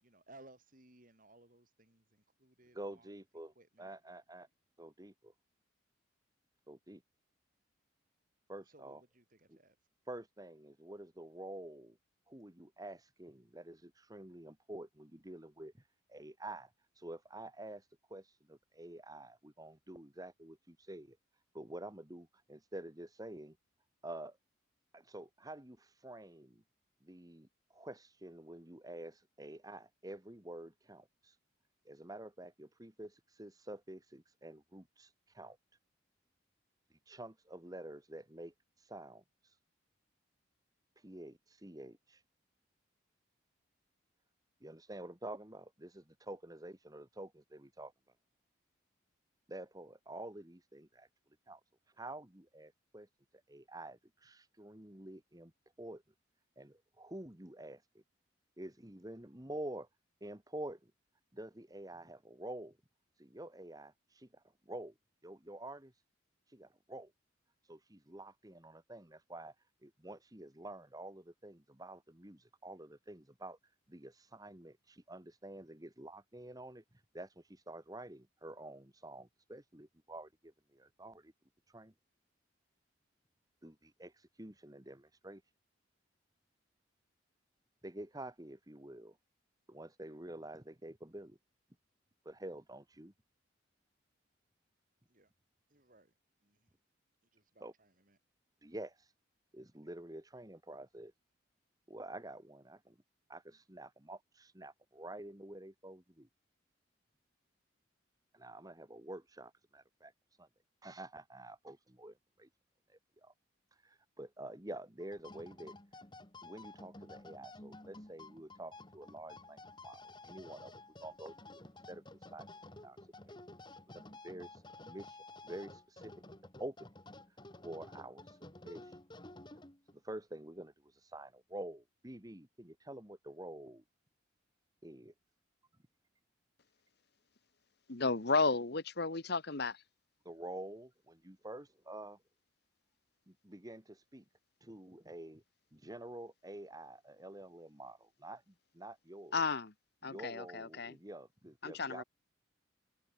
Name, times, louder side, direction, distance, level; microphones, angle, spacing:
voice 1, 0.0-3.1 3.6-3.9 8.7-9.8 95.1-95.3 95.7-96.1 96.4-96.6 97.3-98.2, right 2 dB, 45° right, 6.9 m, -61 dB
voice 2, 2.7-4.5 4.8-5.3 6.7-7.0 8.5-9.0 9.5-9.6 10.1-12.0 12.3-21.2 21.5-23.6 24.0-24.4 24.9-26.6 27.0-31.4 31.9-35.6 36.9-39.6 41.0-42.2 44.6-47.9 49.5-51.1 51.5-51.6 52.0-55.5 55.8-56.0 56.6-57.8 58.6-59.9 60.2-60.9 61.3-62.8 63.2-64.9 65.2-65.9 66.5-67.1 67.6-69.6 69.8-81.3 81.7-81.9 83.6-85.4 87.8-89.2 89.7-91.4 92.3-93.1 97.6-97.7 98.6-99.1 99.5-101.1 101.9-103.0 103.3-106.3 108.3-110.1 110.4-110.5 110.8-112.5 112.9-113.3 113.7-115.8 116.4-120.7 121.0-123.0 123.3-123.4 123.9-126.1 126.6-126.9 127.3-129.0 129.9-133.8 134.8-135.1 140.3-142.2 143.3-144.2 144.6-145.4 145.7-149.4 150.0-152.0, right 1 dB, 20° right, 1.8 m, -49 dB
sound 1, 115.0-130.0, left 2 dB, 25° left, 2.6 m, -53 dB
voice 3, 137.9-139.8 149.3-149.7 150.0-151.0 151.6-152.0, left 4 dB, 55° left, 1.3 m, -33 dB
head